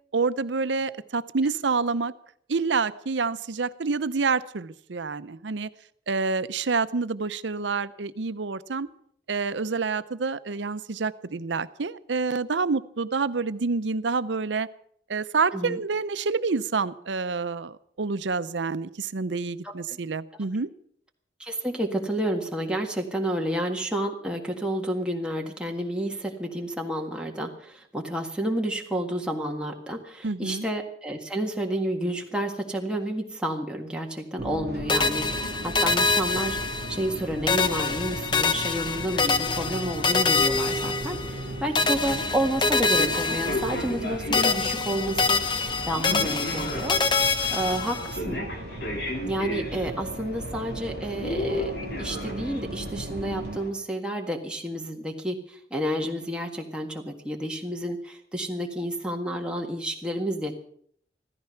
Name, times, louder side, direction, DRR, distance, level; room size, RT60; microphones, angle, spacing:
voice 1, 0.1-2.1 2.5-5.7 6.1-8.9 9.3-14.7 15.1-20.7 30.2-30.6, right 4 dB, 85° right, 14 dB, 0.7 m, -28 dB
voice 2, 19.6-20.0 21.4-36.6 36.9-45.4 45.8-47.3 47.5-48.4 49.2-60.6, right 1 dB, 5° right, 1 dB, 1.8 m, -30 dB
sound 1, 34.4-53.6, right 2 dB, 65° right, 1.0 m, -37 dB
sound 2, 34.7-53.7, left 1 dB, 60° left, 2.5 m, -36 dB
sound 3, 34.9-37.2 37.5-41.5 41.7-44.1 44.3-48.2, left 4 dB, 25° left, 0.7 m, -26 dB
15.0 x 14.0 x 5.8 m, 0.64 s
head